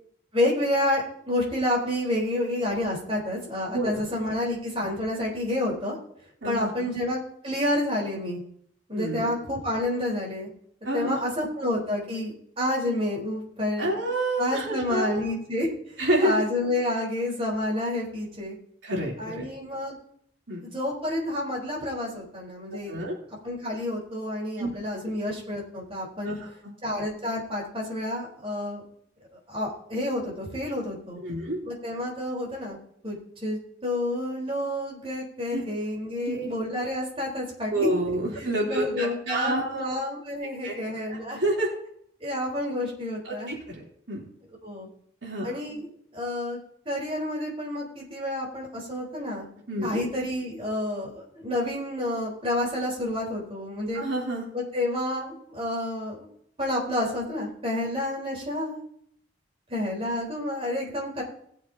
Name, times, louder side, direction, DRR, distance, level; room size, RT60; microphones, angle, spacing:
voice 1, 0.3-6.0 6.4-8.4 8.9-10.5 10.9-13.9 14.4-15.7 16.2-18.6 19.2-20.0 20.6-23.0 23.4-26.3 26.8-28.8 29.5-31.2 31.6-32.8 33.0-33.2 33.4-37.9 38.4-41.4 42.2-43.5 44.6-44.9 45.4-45.9 46.1-46.6 46.9-49.4 49.8-54.0 54.5-56.3 56.6-58.8 59.7-61.2, left 1 dB, 30° right, -4 dB, 4.0 m, -29 dB
voice 2, 3.7-4.0 6.4-6.7 8.9-9.3 10.8-11.3 13.8-15.3 16.0-16.4 18.8-19.5 20.5-20.6 22.7-23.1 24.6-24.7 25.0-25.2 26.2-26.5 31.2-31.6 35.5-35.6 36.2-36.5 37.7-39.9 40.6-40.8 41.0-41.7 43.2-44.2 45.2-45.6 49.7-50.0 53.9-54.5, right 1 dB, 75° right, -3 dB, 3.3 m, -28 dB
19.5 x 7.4 x 2.8 m, 0.67 s
head